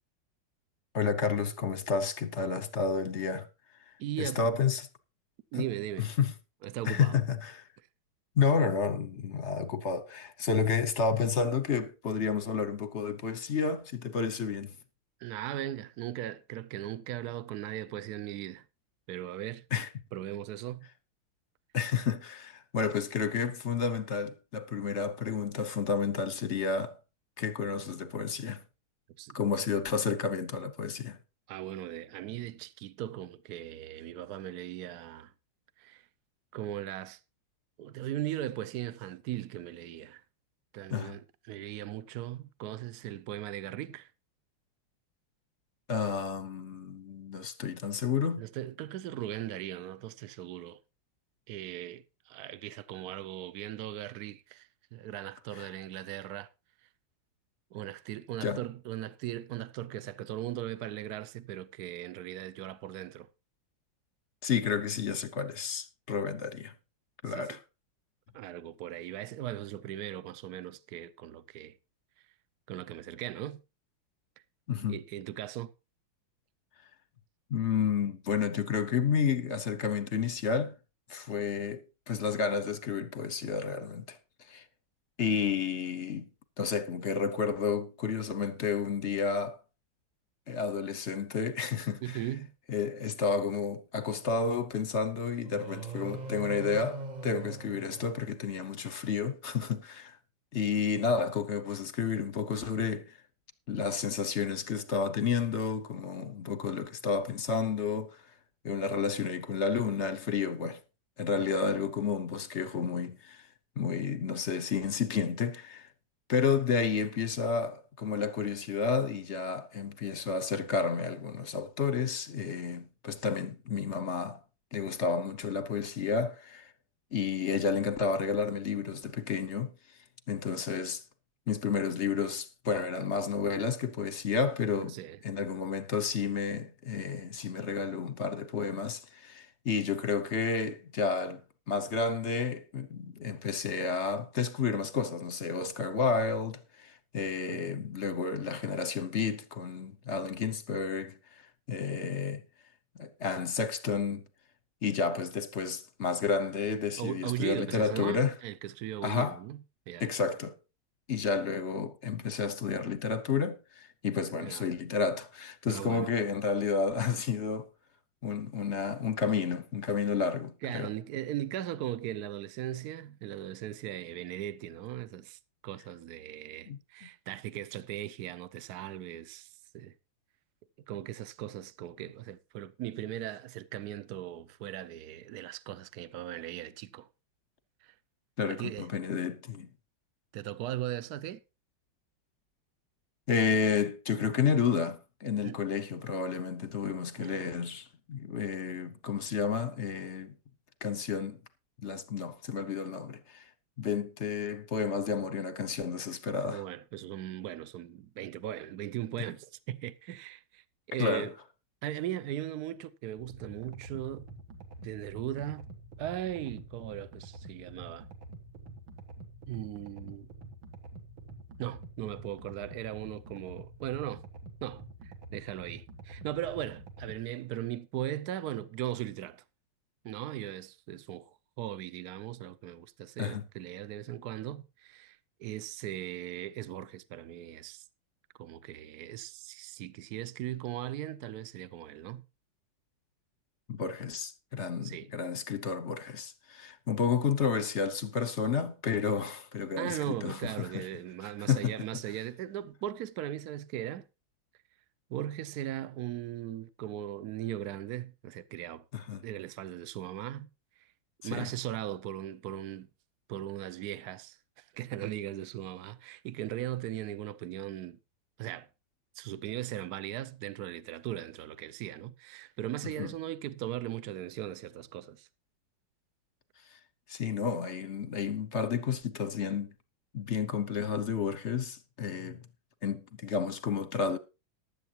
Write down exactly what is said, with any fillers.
Hola Carlos, ¿cómo estás? ¿Qué tal ha estado el día? Y eh, Estaba pensando... dime, dime, está ocupado. No, no, no, nada ocupado. Solo que estaba pensando que podríamos hablar un poco de poesía, si te parece bien. Nada, venga, nunca, creo que nunca he hablado con nadie de poesía en mi vida. Pero a ver, probemos eso. Bueno, pues creo que fundamental, la primera pregunta fundamental sería, ¿qué conoces de poesía? Pues, ¿Cómo ha sido tu acercamiento a la poesía? ah, bueno, de, a mí de chiquito como que mi papá me leía como las... Te doy un libro de poesía infantil que me leía. Ah, También me leía mucho. ¿Conoces el poema de Garrick? am, no estoy tan No seguro. estoy- creo que es de Rubén Darío, ¿no? No estoy seguro. Eh, ah, empieza como algo viendo Garrick, gran actor de la Inglaterra. Un actir- un Ya. actor, un actir- un actor que, o sea, que todo el mundo lo ve para alegrarse, pero que en realidad llora por dentro. Sí, creo que sí, ya sé cuál es. Rubén Darío. Sí, Claro. sí. Algo por ahí va. Ese- Bueno, es lo primero, más o menos, que con lo que, con lo que me acerqué, ¿no? Ujú. Y, en tu caso, Mm, bueno, yo creo que mi acercamiento inicial fue pues las ganas de escribir poesía realmente. Y no sé, como que recuerdo curiosamente un día eh, adolescente, ujú, eh, estaba como acostado pensando y de repente fue como, tengo una idea, tengo que escribir esto porque tenía mucho frío. Y nada, como que me puse a escribir un poco sobre las sensaciones que estaba teniendo, como un poco lo que estaba pensando, de una relación ahí con la luna, el frío, bueno, en realidad algo como un bosquejo muy, muy, no sé si incipiente, pero de ahí empieza como la curiosidad y ya empiezo a acercarme a algunos autores, eh, pues también mi mamá le gustaba mucho la poesía y ella le encantaba regalarme libros de pequeño. Entonces, mis primeros libros, bueno, eran más novelas que poesía, sí. pero en algún momento sí me, eh, sí me regaló un par de poemas. Y yo creo que ya más grande mm, empecé a descubrir más cosas, no sé, Oscar Wilde, eh, luego la generación Beat con Allen Ginsberg, eh, Anne Sexton, y ya pues después más grande Au- decidí estudiar Aullido, pues ese, ¿no? literatura. El que escribió Aullido, Ajá, ¿no? Ya, exacto. Y ya luego empecé a estudiar literatura y pues bueno, soy ya. literato. Ah, Entonces como bueno. que en realidad ha sido un, una- un camino, un camino largo, Claro, en creo. mi, en mi caso como que en la adolescencia, en la adolescencia de Benedetti, ¿no? Esas cosas de táctica, estrategia, no te salves, eh, como que esas cosas, como que, o sea, fue lo- mi primer acercamiento fuera de, de las cosas que mi papá me leía de chico. ¿A Claro, ti con eh, Benedetti. te tocó algo de eso a ti? Eh, yo creo que Neruda, en el Mm. colegio probablemente tuvimos que leer, eh, ¿cómo se llama? Eh, canción, las, no, se me olvidó el nombre. Veinte poemas de amor y una canción Ah, desesperada. bueno, esos son, bueno, son veinte poemas, veintiún poemas. Claro. Eh, a a mí hay uno mucho que me gusta mucho de Neruda. Ay, ¿cómo era que se llamaba? Mm, no, no me puedo acordar. Era uno como, bueno, no, no, déjalo ahí. No, pero bueno, a ver, mi- pero mi poeta, bueno, yo no soy literato, ¿no? Yo es, es un hobby, digamos, algo que me gusta hacer, Ajá. que leer de vez en cuando. Es, eh, es Borges para mí, es como que es, si quisiera escribir como alguien, tal vez sería como él, ¿no? Borges, gran, Sí. gran escritor Borges. Un poco controversial su persona, pero, pero gran Ah, no, escritor. claro, que más, más allá, más allá de... eh, No, Borges para mí, ¿sabes qué era? Borges era un como un niño grande, o sea, criado Ajá. en las faldas de su mamá, mal Sí, asesorado por un, por un, por unas viejas que eran amigas de su mamá y que en realidad no tenían ninguna opinión, o sea, sus opiniones eran válidas dentro de la literatura, dentro de lo que decía, ¿no? Pero más allá de eso ujú. no hay que tomarle mucha atención a ciertas cosas. Sí, no, hay, un- hay un par de cositas bien, bien complejas de Borges, eh, en, digamos, como traducción.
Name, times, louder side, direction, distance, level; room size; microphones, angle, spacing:
voice 1, 0.9-3.5 4.2-4.9 5.6-5.7 6.0-6.3 6.8-7.6 8.4-14.7 19.7-19.9 21.7-27.0 27.4-28.6 29.3-31.2 40.9-41.2 45.9-48.4 55.5-55.7 58.4-58.6 64.4-66.7 67.2-67.6 74.7-75.0 77.5-80.7 81.1-84.2 84.5-84.6 85.2-86.3 86.6-89.6 90.5-92.2 92.7-100.2 100.5-103.1 103.7-108.2 108.6-110.8 111.2-113.4 113.8-115.9 116.3-124.4 124.7-126.7 127.1-129.7 130.3-131.0 131.5-135.0 135.2-141.4 141.7-151.4 151.7-152.4 153.0-154.2 154.8-158.3 159.0-159.4 160.0-160.6 161.1-167.7 168.2-170.9 176.7-176.8 188.4-189.7 193.3-200.3 200.8-201.4 201.8-203.4 203.8-206.6 211.0-211.3 233.2-233.4 243.7-250.8 251.5-251.7 258.9-259.2 261.3-261.5 273.0-273.1 277.1-279.7 280.1-282.4 282.8-284.2, left 6 dB, 50° left, 0.9 m, -31 dB
voice 2, 4.0-4.5 5.5-6.1 6.6-7.2 15.2-18.6 19.1-19.6 20.1-20.9 29.2-29.6 31.5-35.3 35.8-36.1 36.5-37.2 37.8-40.2 40.7-44.1 48.4-50.8 51.5-56.5 57.7-63.3 67.3-67.6 68.3-71.8 72.7-73.6 74.9-75.7 92.0-92.5 111.4-111.5 134.8-135.2 147.5-147.6 157.0-159.6 159.9-160.1 164.4-164.7 165.6-166.1 170.6-179.9 180.9-187.1 187.8-187.9 188.5-188.9 190.3-191.4 195.4-195.6 197.2-197.5 206.4-211.3 211.8-214.2 214.8-215.7 216.0-218.1 219.5-220.3 221.6-224.2 224.6-229.4 230.0-237.8 238.4-242.2 244.8-245.1 249.8-254.1 255.1-258.8 259.2-260.5 261.2-262.9 263.3-268.0 268.4-268.7 269.1-275.3, right 13 dB, 65° right, 1.1 m, -38 dB
sound 1, 95.4-98.8, right 3 dB, 35° right, 0.7 m, -41 dB
sound 2, 213.2-227.2, right 2 dB, 85° right, 2.2 m, -47 dB
15.0 x 11.0 x 2.9 m
omnidirectional pair, 2.1 m